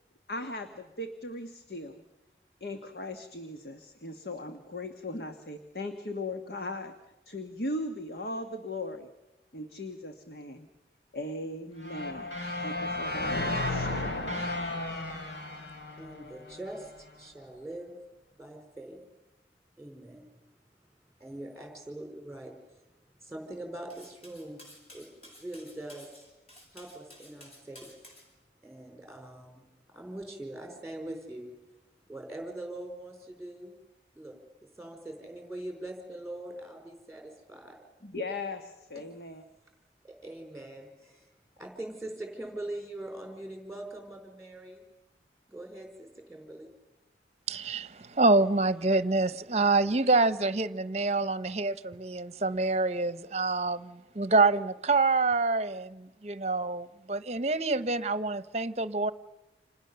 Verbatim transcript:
I have the victory still in Christ Jesus. And so I'm grateful, and I say thank you, Lord God. To you be all the glory. In Jesus' name, amen. Thank you for having me. And the just shall live by faith. Amen. And you're absolutely right. Something about this room, it really does help us in our faith. And um, I'm with you. I stand with you. Whatever the Lord wants to do, look, the song says, any way you bless me, Lord, I'll be satisfied. Yes. Amen. Amen. I think Sister Kimberly, you are unmuting. Welcome, Mother Mary. Go ahead, Sister Kimberly. Oh, my goodness. Uh, you guys are hitting the nail on the head for me in some areas um, regarding the car and, you know, but in any event, I want to thank the Lord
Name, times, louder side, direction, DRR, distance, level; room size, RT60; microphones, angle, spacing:
voice 1, 0.3-2.0 2.6-6.9 7.2-9.1 9.5-10.7 11.1-12.4 12.6-14.1 38.0-39.4, left 2 dB, 60° left, 6 dB, 1.5 m, -38 dB
sound 1, 11.8-16.9, left 2 dB, 90° left, 3.5 m, -33 dB
voice 2, 15.9-17.9 18.3-19.0 19.8-20.3 21.2-22.8 23.2-24.6 24.9-25.1 25.4-26.1 26.7-27.9 28.6-31.5 32.1-33.8 34.1-37.8 38.9-39.0 40.0-41.3 41.6-44.8 45.5-46.7, right 1 dB, ahead, 3 dB, 4.5 m, -42 dB
Cutlery silverware, 23.9-28.3, left 1 dB, 35° left, 7.9 m, -53 dB
voice 3, 47.5-59.1, right 3 dB, 40° right, 15 dB, 0.9 m, -26 dB
29.5 x 27.0 x 6.9 m, 0.98 s
head